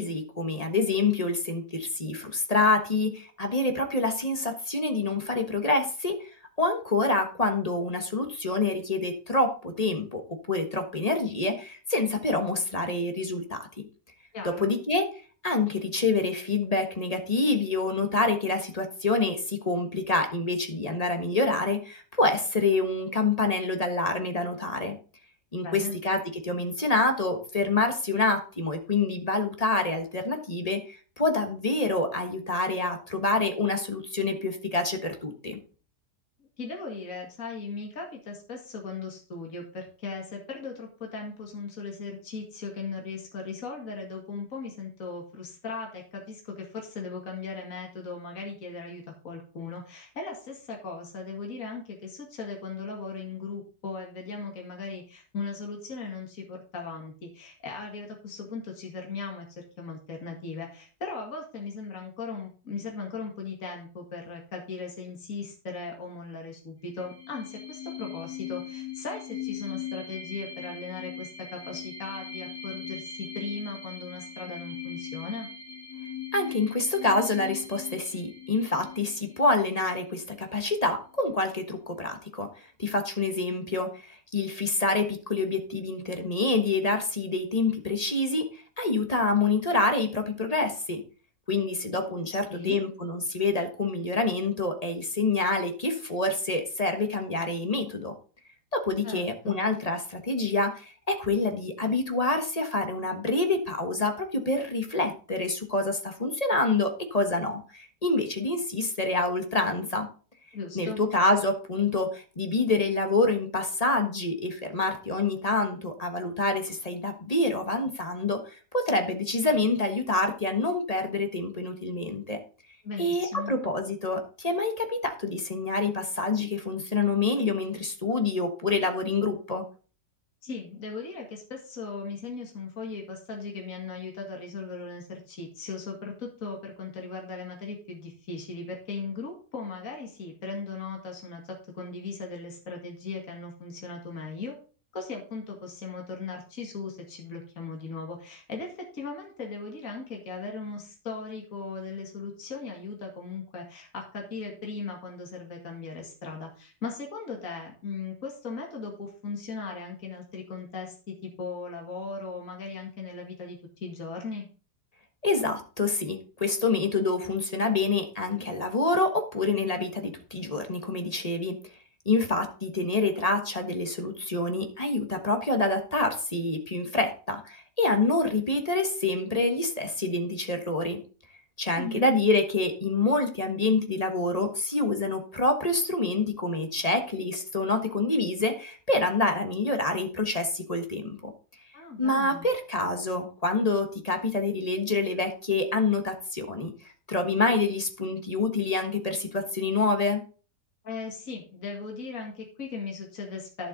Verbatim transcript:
come ad esempio il sentirsi frustrati, avere proprio la sensazione di non fare progressi o ancora quando una soluzione richiede troppo tempo oppure troppe energie senza però mostrare risultati. Chiaro. Dopodiché anche ricevere feedback negativi o notare che la situazione si complica invece di andare a migliorare può essere un campanello d'allarme da notare. In questi Bene. casi che ti ho menzionato, fermarsi un attimo e quindi valutare alternative può davvero aiutare a trovare una soluzione più efficace per tutti. Ti devo dire, sai, mi capita spesso quando studio, perché se perdo troppo tempo su un solo esercizio che non riesco a risolvere, dopo un po' mi sento frustrata e capisco che forse devo cambiare metodo o magari chiedere aiuto a qualcuno. E la stessa cosa, devo dire anche che succede quando lavoro in gruppo e vediamo che magari una soluzione non ci porta avanti. E arrivato a questo punto ci fermiamo e cerchiamo alternative. Però a volte mi sembra ancora un mi serve ancora un po' di tempo per capire se insistere o mollare subito. Anzi, a questo proposito, sai se ci sono strategie per allenare questa capacità di accorgersi prima quando una strada non funziona? Anche in questo caso la risposta è sì, infatti si può allenare questa capacità con qualche trucco pratico. Ti faccio un esempio, il fissare piccoli obiettivi intermedi e darsi dei tempi precisi aiuta a monitorare i propri progressi. Quindi se dopo un certo Sì. tempo non si vede alcun miglioramento è il segnale che forse serve cambiare metodo. Dopodiché Certo. un'altra strategia è quella di abituarsi a fare una breve pausa proprio per riflettere su cosa sta funzionando e cosa no, invece di insistere a oltranza. Nel Giusto. tuo caso, appunto, dividere il lavoro in passaggi e fermarti ogni tanto a valutare se stai davvero avanzando potrebbe decisamente aiutarti a non perdere tempo inutilmente. E a Benissimo. proposito, ti è mai capitato di segnare i passaggi che funzionano meglio mentre studi oppure lavori in gruppo? Sì, devo dire che spesso mi segno su un foglio i passaggi che mi hanno aiutato a risolvere un esercizio, soprattutto per quanto riguarda le materie più difficili, perché in gruppo magari sì, prendo nota su una chat condivisa delle strategie che hanno funzionato meglio, così appunto possiamo tornarci su se ci blocchiamo di nuovo. Ed effettivamente devo dire anche che avere uno storico delle soluzioni aiuta comunque a capire prima quando serve cambiare strada. Ma secondo te, mhmm, questo metodo può funzionare anche in altri contesti tipo lavoro o magari anche nella vita di tutti i giorni? Esatto, sì, questo metodo funziona bene anche al lavoro oppure nella vita di tutti i giorni, come dicevi. Infatti, tenere traccia delle soluzioni aiuta proprio ad adattarsi più in fretta e a non ripetere sempre gli stessi identici errori. C'è anche Mh-mh. da dire che in molti ambienti di lavoro si usano proprio strumenti come checklist o note condivise per andare a migliorare i processi col tempo. Ah, Ma bene. per caso, quando ti capita di rileggere le vecchie annotazioni, trovi mai degli spunti utili anche per situazioni nuove? Eh sì, devo dire anche qui che mi succede spe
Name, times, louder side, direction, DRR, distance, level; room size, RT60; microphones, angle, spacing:
voice 1, 0.0-6.3 6.6-10.2 10.5-13.7 14.6-15.1 15.4-25.0 25.5-35.6 76.3-82.5 82.8-91.0 91.5-98.1 98.7-110.1 110.7-122.4 123.0-129.6 165.2-171.5 172.0-181.0 181.6-191.2 192.0-196.7 197.1-200.2, left 3 dB, 25° left, 5 dB, 1.2 m, -27 dB
voice 2, 14.3-14.8 25.6-26.0 36.4-59.5 59.8-75.5 92.5-92.8 99.0-99.6 110.5-111.0 122.8-123.5 130.4-144.6 144.9-164.5 181.7-182.1 191.7-192.5 200.8-203.7, left 4 dB, 55° left, 1 dB, 2.3 m, -38 dB
sound 1, 66.9-80.3, left 8 dB, 75° left, 2.4 m, -40 dB
11.0 x 7.3 x 4.0 m, 0.38 s
omnidirectional pair, 1.8 m